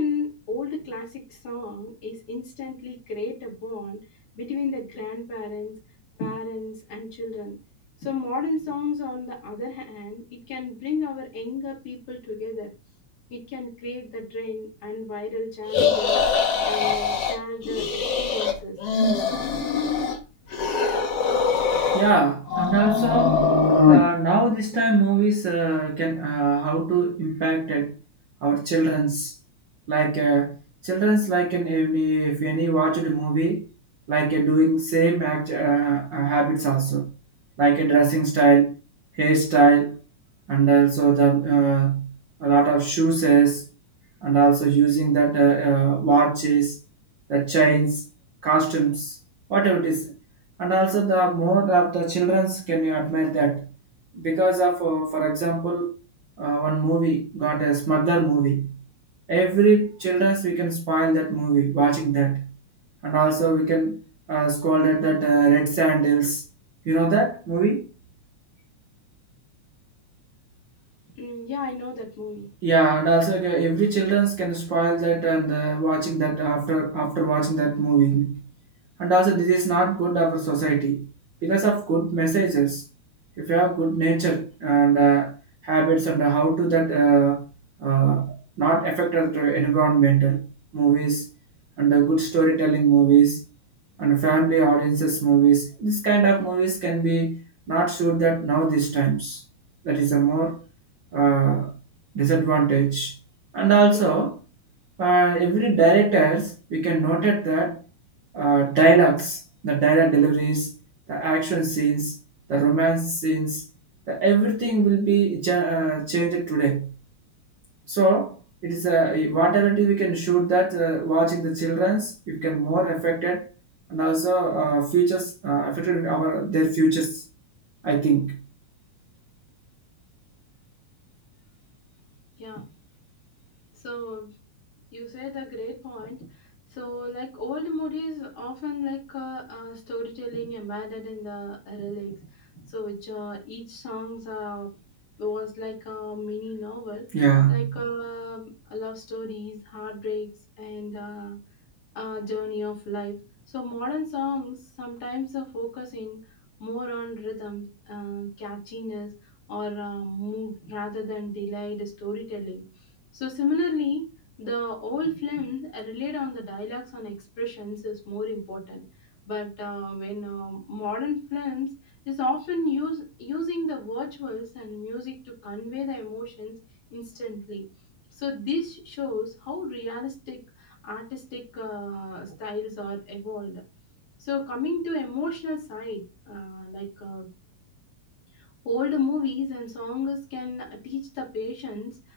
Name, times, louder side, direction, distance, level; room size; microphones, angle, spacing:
voice 1, 0.0-4.0 4.4-5.8 6.2-7.6 8.0-12.7 13.3-16.2 16.7-18.8 71.2-72.5 103.9-104.2 132.4-132.7 133.8-134.3 134.9-136.3 136.7-142.2 142.6-144.7 145.2-147.1 147.5-150.3 150.6-151.4 152.0-153.2 153.5-156.2 156.6-159.1 159.5-162.6 163.1-164.1 164.4-168.8 169.3-171.7 172.1-176.6 176.9-177.6 178.2-183.6 184.2-187.3 188.7-192.0, left 2 dB, 80° left, 4.3 m, -32 dB
sound 1, 15.7-17.4 17.7-18.5 18.8-20.2 20.5-22.1 22.5-24.0, left 5 dB, 60° left, 2.2 m, -21 dB
voice 2, 21.9-23.5 23.9-27.9 28.4-29.3 29.9-30.6 30.8-33.7 34.1-37.1 37.6-38.7 39.1-40.0 40.5-42.1 42.4-43.6 44.2-46.8 47.3-48.0 48.4-49.2 49.5-50.1 50.6-53.7 54.1-55.9 56.4-58.8 59.3-62.5 63.0-64.0 64.3-66.4 66.8-67.9 72.6-78.4 79.0-81.1 81.4-82.8 83.4-85.4 85.6-87.4 87.8-90.5 90.7-91.3 91.8-93.4 94.0-97.4 97.7-99.4 99.8-100.6 101.1-101.8 102.1-103.2 103.5-104.3 105.0-107.8 108.3-110.7 111.1-112.2 112.5-113.6 114.1-116.9 117.9-118.4 118.6-123.5 123.9-127.2 127.8-128.4 147.1-147.8, right 4 dB, 60° right, 1.2 m, -21 dB
9.2 x 3.3 x 4.3 m
omnidirectional pair, 3.4 m